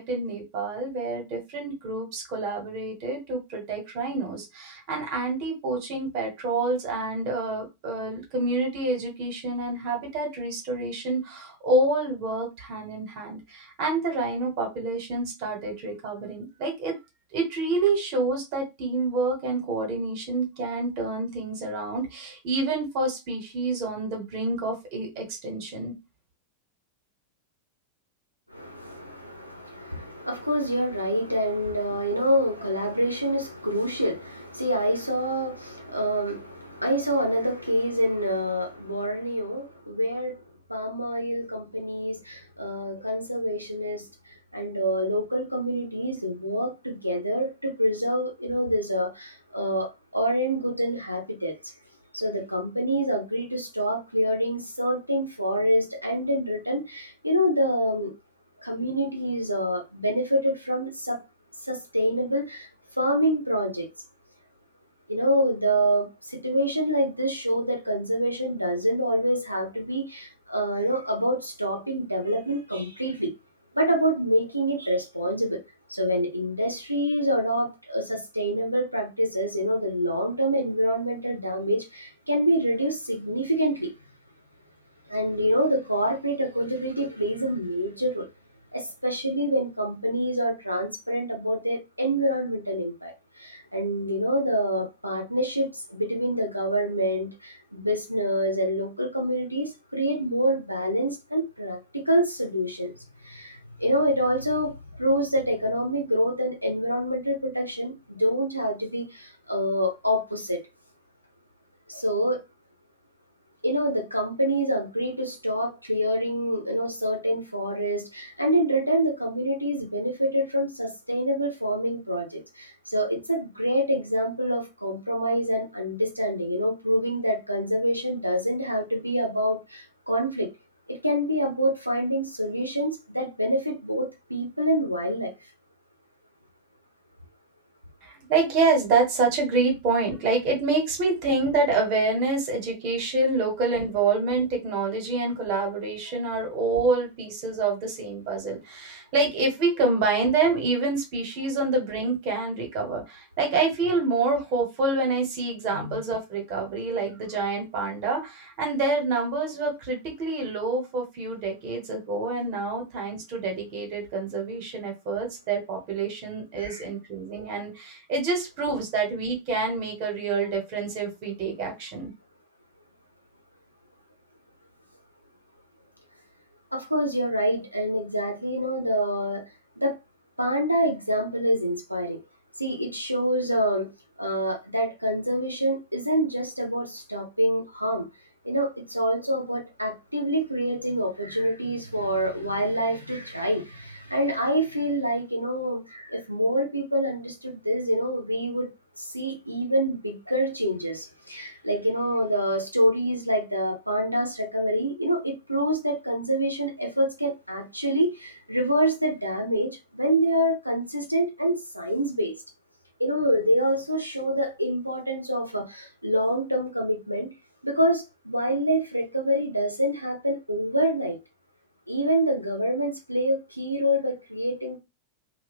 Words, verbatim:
in Nepal, where different groups collaborated to protect rhinos, and anti-poaching patrols and uh, uh, community education and habitat restoration all worked hand in hand, and the rhino population started recovering. Like it. It really shows that teamwork and coordination can turn things around, even for species on the brink of e- extinction. Of course, you're right, and uh, you know, collaboration is crucial. See, I saw, um, I saw another case in uh, Borneo where palm oil companies, uh, conservationists, and uh, local communities work together to preserve, you know, this uh, uh, orangutan habitats. So the companies agree to stop clearing certain forest, and in return, you know, the um, communities uh, benefited from sub- sustainable farming projects. You know, the situation like this show that conservation doesn't always have to be uh, you know about stopping development completely, but about making it responsible. So when industries adopt uh, sustainable practices, you know, the long term environmental damage can be reduced significantly. And you know, the corporate accountability plays a major role, especially when companies are transparent about their environmental impact. And you know, the partnerships between the government, business, and local communities create more balanced and practical solutions. You know, it also proves that economic growth and environmental protection don't have to be uh, opposite. So you know, the companies agree to stop clearing, you know, certain forest, and in return the communities benefited from sustainable farming projects. So it's a great example of compromise and understanding, you know, proving that conservation doesn't have to be about conflict. It can be about finding solutions that benefit both people and wildlife. Like, yes, that's such a great point. Like, it makes me think that awareness, education, local involvement, technology, and collaboration are all pieces of the same puzzle. Like, if we combine them, even species on the brink can recover. Like, I feel more hopeful when I see examples of recovery, like the giant panda, and their numbers were critically low for few decades ago, and now, thanks to dedicated conservation efforts, their population is increasing. And it just proves that we can make a real difference if we take action. Of course, you're right, and exactly, you know, the the panda example is inspiring. See, it shows um, uh, that conservation isn't just about stopping harm. You know, it's also about actively creating opportunities for wildlife to thrive. And I feel like, you know, if more people understood this, you know, we would see even bigger changes. Like, you know, the stories like the pandas recovery, you know, it proves that conservation efforts can actually reverse the damage when they are consistent and science based. You know, they also show the importance of long term commitment, because wildlife recovery doesn't happen overnight. Even the governments play a key role by creating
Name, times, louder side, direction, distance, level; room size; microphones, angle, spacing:
voice 1, 0.0-17.0 17.3-25.9 138.1-172.1, right 3 dB, 45° right, 1.3 m, -27 dB
voice 2, 28.5-40.4 40.7-44.0 44.5-51.6 52.1-58.1 58.6-61.2 61.6-62.7 63.0-63.9 65.1-73.3 73.7-75.6 75.9-83.9 85.1-88.3 88.7-102.9 103.2-110.6 111.9-112.4 113.6-130.5 130.9-135.3 155.7-156.0 166.6-166.8 176.7-179.4 179.8-179.9 180.4-182.2 182.6-183.9 184.2-188.1 188.4-212.3 213.0-217.3 217.6-221.2 221.9-224.8, equal, 90° right, 0.7 m, -26 dB
2.7 x 2.4 x 3.5 m
figure-of-eight pair, 90°, 0 cm